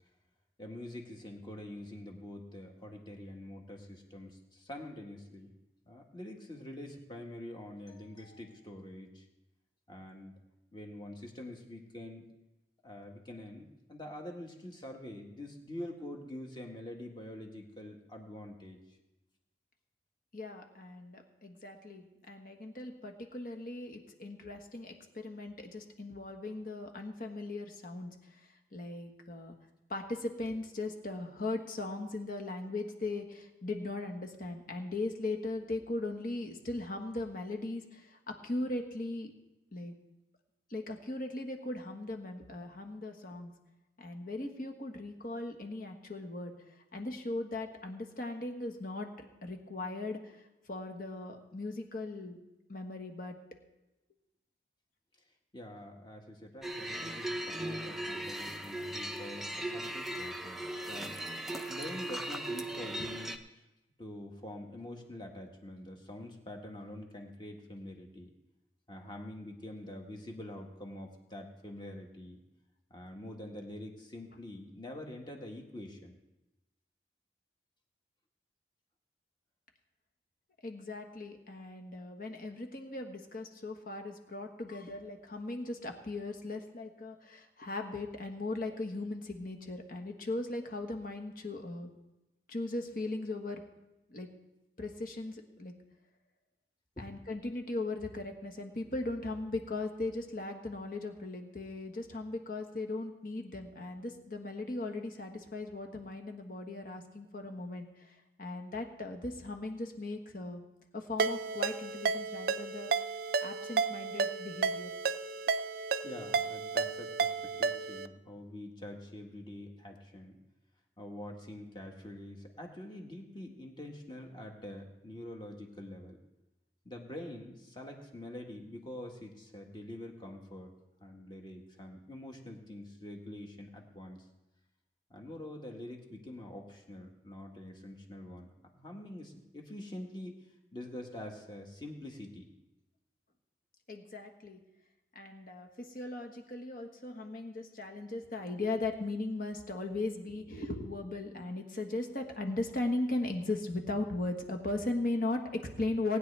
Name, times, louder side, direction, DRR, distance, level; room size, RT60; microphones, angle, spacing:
voice 1, 0.6-5.5 5.8-9.2 9.9-10.3 10.7-12.3 12.8-18.8 55.5-61.1 61.7-63.7 64.0-68.3 68.9-72.4 72.9-76.2 97.0-97.1 116.0-120.4 121.0-126.2 126.8-130.7 131.0-134.2 135.1-140.4 140.7-142.5, left 1 dB, 25° left, 2 dB, 1.7 m, -46 dB
voice 2, 20.3-29.6 29.9-39.3 39.7-39.9 40.7-43.5 44.0-52.4 52.7-53.4 80.6-91.9 92.5-93.6 94.1-94.3 94.8-95.7 97.0-110.6 110.9-112.9 113.4-114.9 143.9-144.6 145.1-156.2, left 2 dB, 50° left, 4 dB, 1.5 m, -38 dB
sound 1, 56.6-63.4, right 1 dB, ahead, 0.6 m, -38 dB
Ringtone, 111.2-118.1, right 5 dB, 55° right, 0.4 m, -32 dB
19.0 x 9.7 x 3.4 m, 0.98 s
head